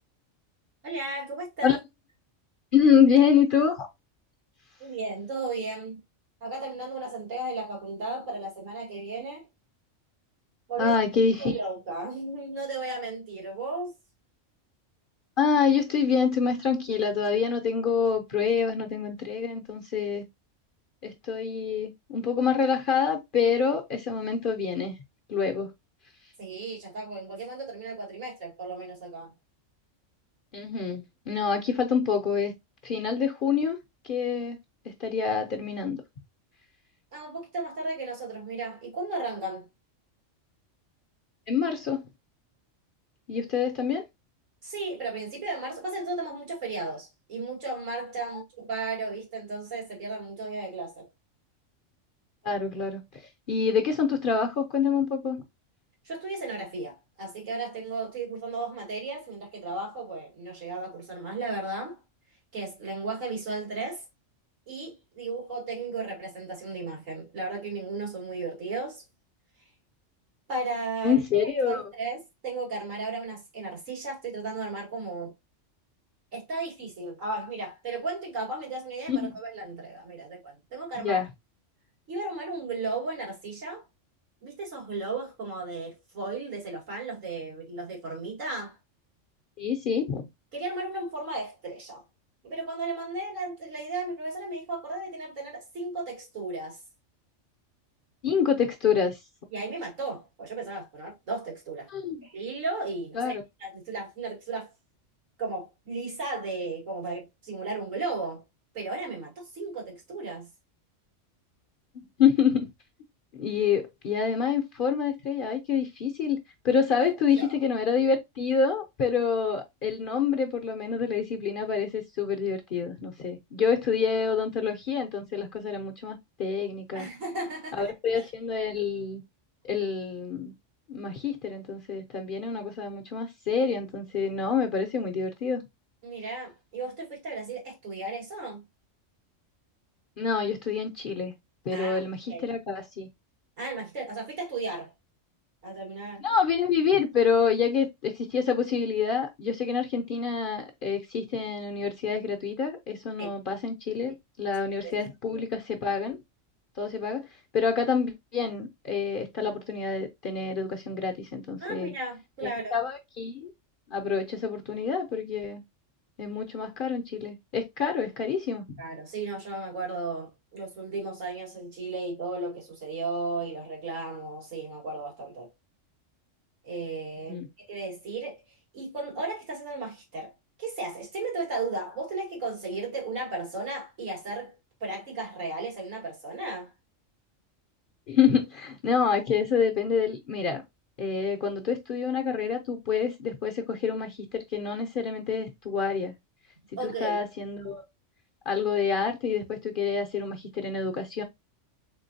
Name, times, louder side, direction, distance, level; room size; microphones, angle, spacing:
voice 1, 0.8-1.8 4.8-6.0 6.4-9.4 10.7-11.0 11.4-13.9 26.4-29.3 37.1-39.7 44.6-51.1 56.0-62.0 62.5-64.0 64.7-69.0 70.5-75.3 76.3-81.3 82.1-83.8 84.4-88.8 90.5-92.0 92.4-96.8 99.5-101.9 102.2-104.7 105.4-108.4 108.7-110.5 117.0-117.1 117.4-117.5 126.9-128.2 136.0-138.6 141.7-142.0 142.3-142.5 143.6-144.9 145.6-146.2 153.2-153.3 154.8-155.0 155.3-155.4 161.6-162.8 168.8-175.5 176.6-180.3 180.6-186.7 196.8-197.2, right 3 dB, 90° right, 2.2 m, -35 dB
voice 2, 2.7-3.9 10.8-11.5 15.4-20.3 21.0-25.0 25.3-25.7 30.5-32.5 32.8-33.8 34.0-34.6 34.8-36.0 41.5-42.1 43.3-44.1 52.4-55.4 71.0-71.8 79.1-79.3 81.0-81.3 89.6-90.3 98.2-99.2 101.9-102.2 103.1-103.4 111.9-112.7 113.3-116.4 116.6-127.1 127.7-129.2 129.6-130.5 130.9-135.6 140.2-141.3 141.6-143.1 146.2-156.2 156.8-161.9 162.4-163.5 163.9-165.6 166.2-168.7 177.3-177.5 188.1-190.6 191.0-196.1 196.8-197.9 198.5-201.2, left 6 dB, 55° left, 0.6 m, -27 dB
3.7 x 3.5 x 2.6 m
omnidirectional pair, 1.3 m